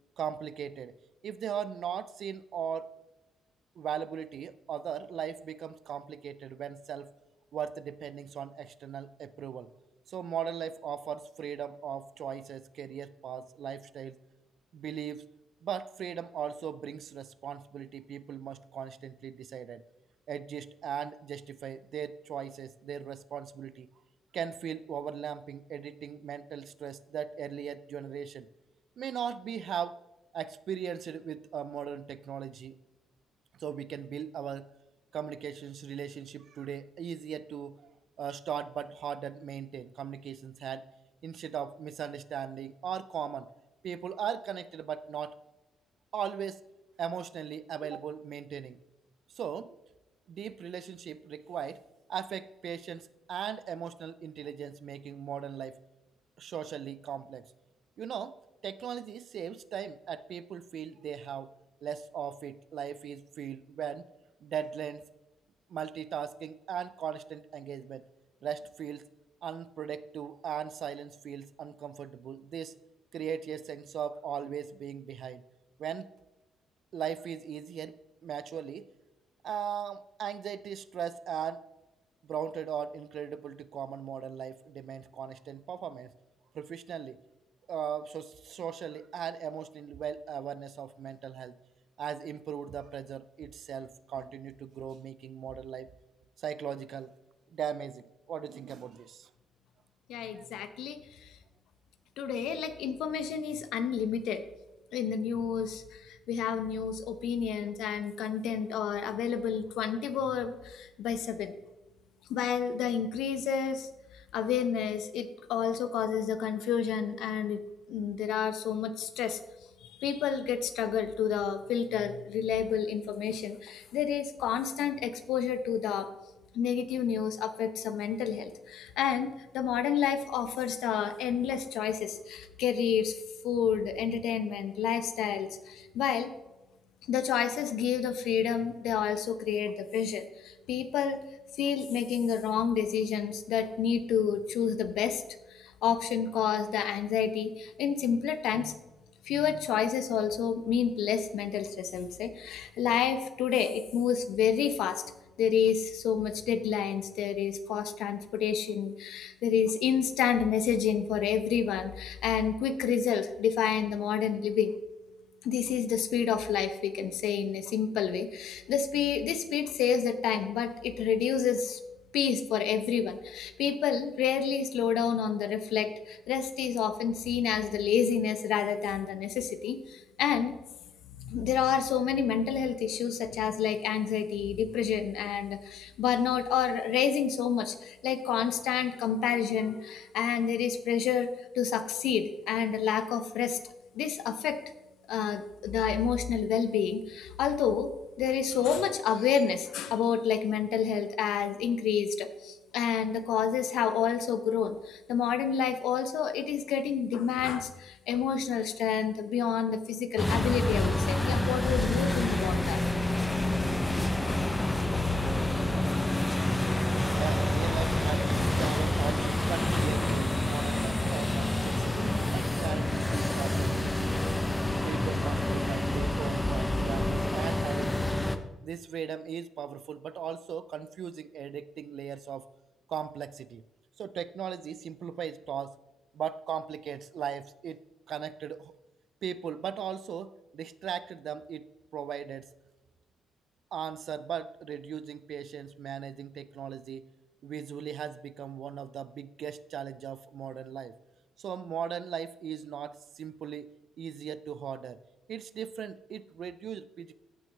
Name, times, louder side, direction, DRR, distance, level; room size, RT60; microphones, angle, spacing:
voice 1, 0.2-0.9 1.2-2.9 3.8-7.1 7.5-9.7 10.1-14.2 14.7-15.3 15.6-19.8 20.3-23.9 24.3-28.5 29.0-30.0 30.3-32.8 33.5-34.7 35.1-37.9 38.2-40.9 41.2-43.5 43.8-45.4 46.1-46.6 47.0-48.8 49.4-49.8 50.3-51.8 52.1-55.8 56.4-57.5 58.0-58.4 58.6-61.5 61.8-64.0 64.4-65.0 65.7-68.1 68.4-69.1 69.4-72.7 73.1-75.4 75.8-76.1 76.9-78.0 78.2-78.9 79.4-81.6 82.2-86.1 86.5-87.2 87.7-91.6 92.0-95.9 96.4-97.1 97.5-98.0 98.3-99.3 100.4-100.5 217.1-218.3 218.6-224.2 224.8-228.2 228.6-232.4 232.9-233.6 234.0-235.7 236.1-237.8 238.1-238.7 239.2-242.5 243.7-247.1 247.4-251.0 251.4-255.0 255.3-257.2, right 8 dB, 65° right, 16 dB, 0.4 m, -38 dB
voice 2, 100.1-101.0 102.2-104.4 104.9-111.5 112.3-113.9 114.3-117.6 117.9-119.4 119.8-126.1 126.5-136.3 137.1-141.2 141.6-145.2 145.5-148.7 149.3-155.0 155.4-164.7 165.4-171.8 172.1-180.5 181.2-191.3 191.5-193.6 193.9-194.6 195.1-197.9 198.2-212.8 214.3-214.4, left 8 dB, 90° left, 11 dB, 0.7 m, -29 dB
sound 1, 210.2-228.4, left 1 dB, 15° left, 0.7 m, -28 dB
15.0 x 6.1 x 3.3 m, 1.0 s
cardioid pair, 90°, 0 cm